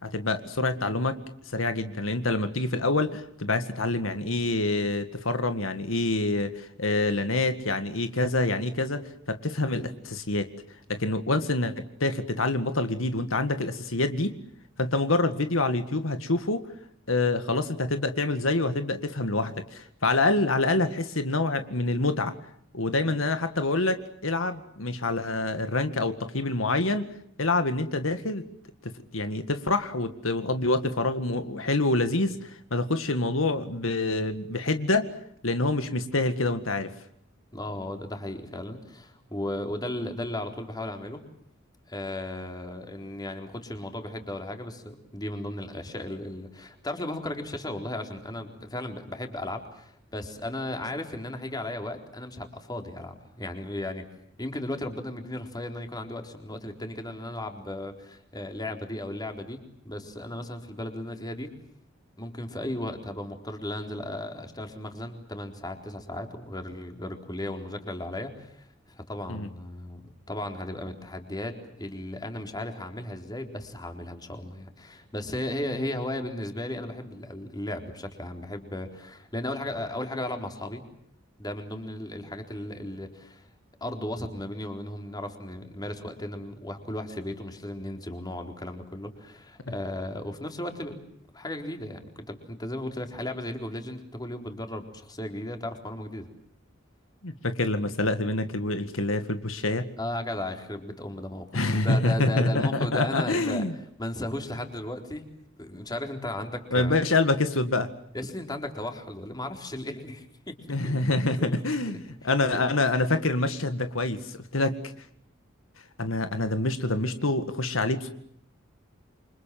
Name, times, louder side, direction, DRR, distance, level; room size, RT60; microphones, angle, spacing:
voice 1, 0.0-1.2 1.5-9.0 9.3-10.5 10.9-14.3 14.8-16.7 17.1-22.3 22.7-27.1 27.4-28.4 28.8-35.1 35.4-36.9 69.3-69.5 97.2-99.9 101.5-103.7 106.7-107.9 110.7-114.8 116.0-118.1, left 2 dB, 85° left, 9 dB, 2.0 m, -26 dB
voice 2, 37.5-41.2 41.9-54.0 54.4-61.5 62.2-70.0 70.3-80.8 81.4-83.5 83.8-91.0 91.3-96.3 100.0-103.6 104.0-105.3 105.6-107.0 108.1-110.5 110.8-111.0 111.4-111.6 112.4-112.7, left 1 dB, 20° left, 5 dB, 4.1 m, -35 dB
29.0 x 25.5 x 7.6 m, 0.69 s
head